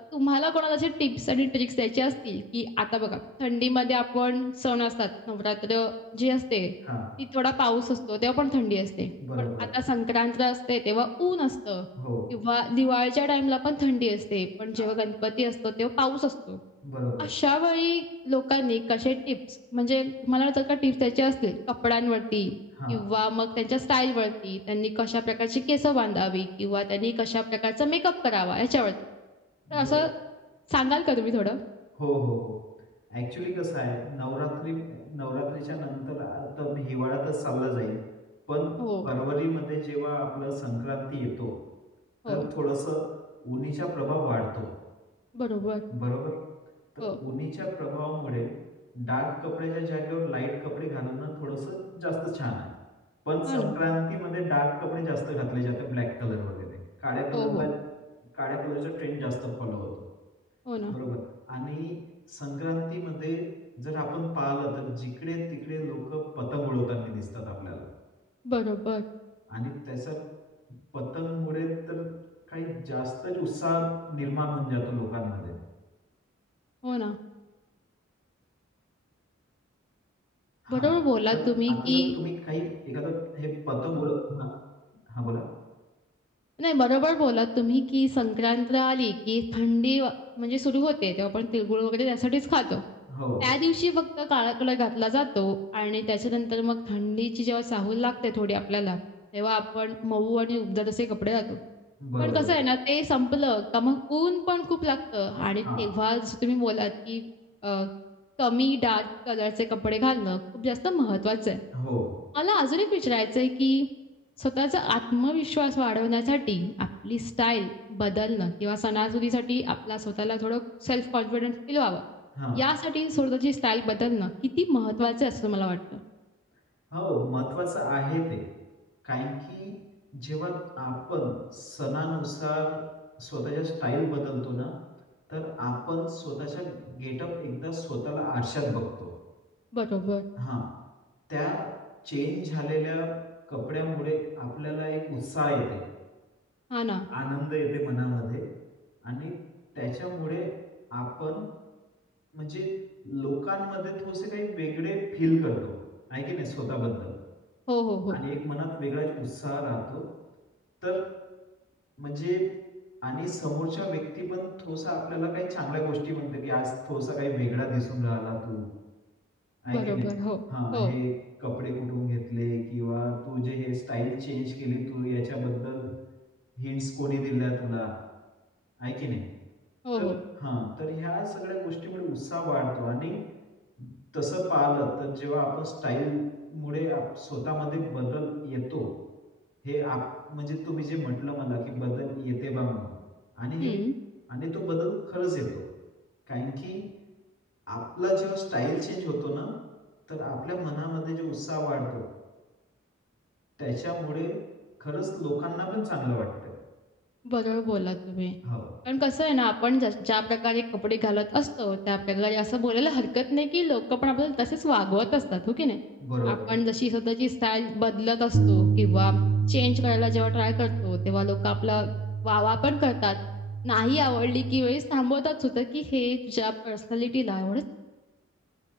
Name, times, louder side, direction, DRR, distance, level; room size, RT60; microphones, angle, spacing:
voice 1, 0.1-6.7 7.2-9.1 9.7-11.9 12.3-16.6 17.2-19.4 19.7-22.6 22.9-28.9 29.7-30.1 30.7-31.6 38.8-39.1 42.2-42.4 45.3-45.8 47.0-47.2 53.5-53.8 57.3-57.7 60.7-61.0 68.4-69.0 76.8-77.2 80.7-82.1 86.6-92.8 93.4-99.0 99.3-101.6 102.2-107.2 107.6-107.9 108.4-111.6 112.3-113.9 114.4-122.0 122.5-126.0 139.7-140.2 146.7-147.1 157.7-158.2 169.7-170.4 170.7-170.9 179.8-180.2 193.6-193.9 207.2-208.4 208.8-215.8 216.3-219.2 219.5-221.9 222.2-223.2 223.6-227.7, left 2 dB, 30° left, 8 dB, 0.8 m, -26 dB
voice 2, 9.2-9.7 12.0-12.3 14.8-14.9 16.8-17.3 22.8-23.0 29.6-30.0 32.0-32.5 33.1-38.0 38.5-38.8 39.0-41.5 42.3-43.1 43.4-44.7 45.9-46.4 47.0-48.6 48.9-52.7 53.2-56.7 57.0-57.8 58.3-59.9 60.9-61.2 61.5-62.0 62.3-63.5 63.8-67.8 69.5-70.2 70.9-72.1 72.5-75.5 80.6-80.9 81.3-84.6 85.1-85.5 93.1-93.5 102.0-102.5 105.6-105.9 111.7-112.1 122.4-122.6 126.9-128.4 129.0-129.7 130.1-132.8 133.2-134.8 135.3-139.1 140.4-140.6 141.3-141.7 142.0-143.2 143.5-145.8 147.1-148.5 149.0-149.4 149.7-150.6 150.9-151.5 152.3-152.7 153.0-155.8 156.1-157.1 158.1-160.1 160.8-161.1 162.0-162.5 163.0-168.7 169.6-170.1 170.5-175.9 176.6-177.9 178.8-179.2 179.9-180.1 180.4-183.2 183.8-186.2 186.5-188.9 189.6-192.9 193.4-193.8 194.3-195.6 196.3-196.9 197.7-199.6 200.1-202.0 203.6-204.4 204.8-206.5 208.4-208.7 216.0-216.5, equal, 65° left, -2 dB, 4.7 m, -31 dB
sound 1, 218.3-224.6, right 5 dB, 50° right, 0.7 m, -27 dB
19.0 x 7.4 x 6.1 m, 1.2 s
head